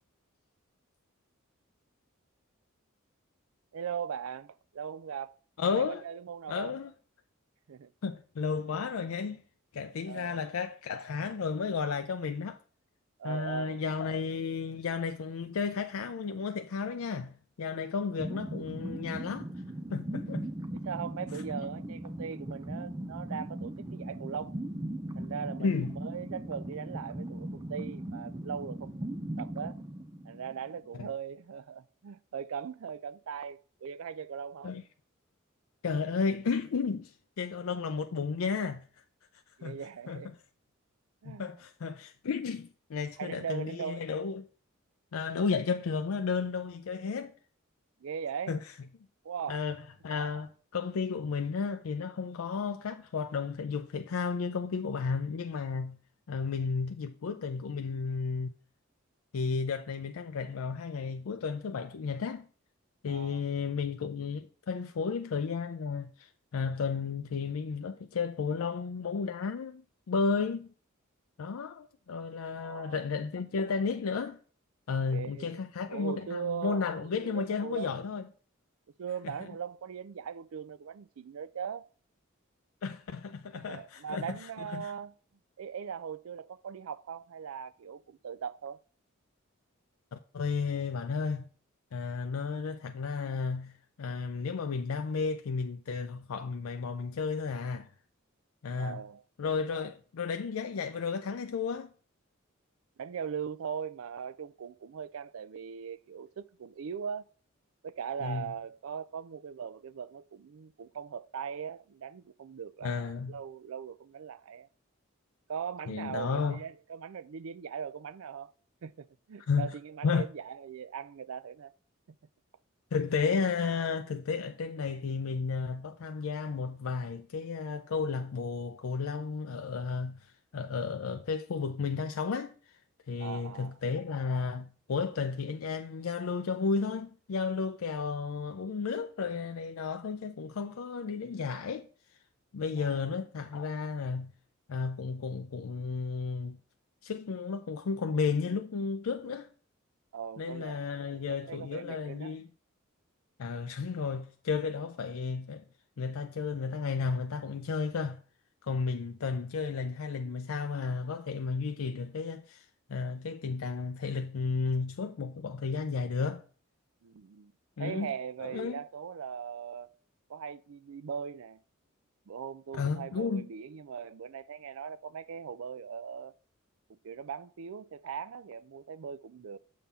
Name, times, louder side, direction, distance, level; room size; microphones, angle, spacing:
voice 1, 3.7-5.3 5.6-6.7 7.7-7.9 10.1-10.4 13.2-13.8 20.9-24.6 25.2-29.8 30.3-34.7 39.6-40.3 41.2-41.4 43.2-44.0 48.0-48.5 49.2-49.6 63.1-63.4 72.6-73.0 75.1-75.6 75.9-78.0 79.0-81.9 83.5-85.1 85.6-88.8 98.8-99.2 103.0-107.3 107.8-112.9 113.3-114.7 115.5-118.5 118.8-121.7 133.2-133.7 142.8-143.0 150.1-150.8 151.1-152.4 167.0-167.5 167.8-169.9 170.3-171.6 172.3-176.3 176.9-179.6, right 7 dB, 80° right, 0.4 m, -39 dB
voice 2, 5.6-6.0 6.5-6.9 8.0-9.4 9.7-12.6 13.2-19.5 19.9-20.5 25.6-25.9 31.0-31.1 34.6-34.8 35.8-38.8 39.6-39.8 40.1-40.2 41.2-44.4 45.1-47.3 48.5-48.6 49.5-56.0 56.3-58.5 59.3-62.5 63.0-70.7 71.4-74.4 74.9-78.3 79.2-79.3 82.8-84.9 90.1-91.4 91.9-97.9 98.6-99.0 99.4-101.9 108.2-108.5 112.8-113.4 115.9-116.6 119.5-119.7 120.0-120.2 122.9-132.8 133.1-141.9 142.5-144.3 144.7-146.6 147.0-149.5 150.4-152.5 153.4-155.6 156.0-158.2 158.6-166.4 167.8-168.1 168.4-168.8 172.7-173.5, left 5 dB, 85° left, 0.4 m, -33 dB
sound 1, 18.2-30.9, right 1 dB, 15° right, 0.5 m, -39 dB
7.1 x 3.8 x 5.4 m
head